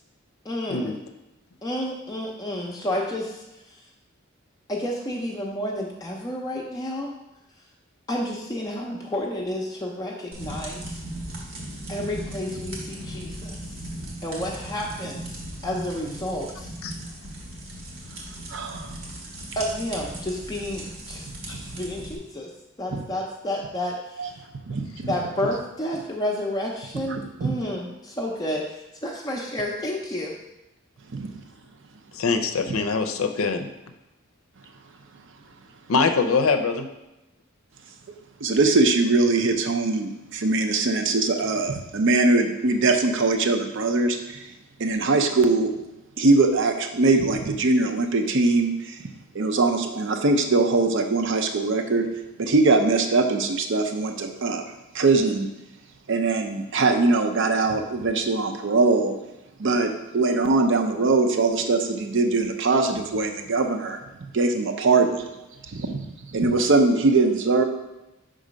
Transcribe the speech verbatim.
Mm. Mm, mm, mm. So I just, I guess maybe even more than ever right now, I'm just seeing how important it is to recognize every place we see Jesus and what happens as a result of him just being, just being Jesus. That's, that's, that, that, that birth, death, and resurrection. Mm, so good. So that's my share. Thank you. Thanks, Stephanie. That was so good. Michael, go ahead, brother. So this issue really hits home for me in a sense. As a, a man who we definitely call each other brothers. And in high school, he would actually make like the junior Olympic team. It was almost, and I think still holds like one high school record. But he got messed up in some stuff and went to uh, prison, and then had you know got out eventually on parole. But later on down the road, for all the stuff that he did do in a positive way, the governor gave him a pardon, and it was something he didn't deserve.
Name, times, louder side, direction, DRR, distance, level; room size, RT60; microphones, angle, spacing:
voice 1, 0.4-1.0 1.6-3.8 4.7-7.1 8.1-11.0 11.9-13.9 14.2-16.7 19.6-22.5 22.8-24.4 25.1-30.4, left 1 dB, 20° left, -2 dB, 0.5 m, -31 dB
sound 1, 10.3-22.2, right 1 dB, 80° right, 1.4 m, -37 dB
voice 2, 18.5-18.9 22.9-23.0 24.2-24.3 24.7-25.1 25.5-25.6 27.1-27.5 31.1-31.3 38.4-44.5 44.8-45.7 46.2-49.0 49.3-52.1 52.4-54.6 54.9-55.5 56.1-59.2 59.6-64.0 64.3-66.0 66.3-67.6, right 3 dB, 60° right, 5 dB, 0.6 m, -22 dB
voice 3, 32.1-33.7 35.9-36.9, left 4 dB, 90° left, 7 dB, 0.6 m, -23 dB
5.4 x 3.8 x 5.1 m, 0.96 s
head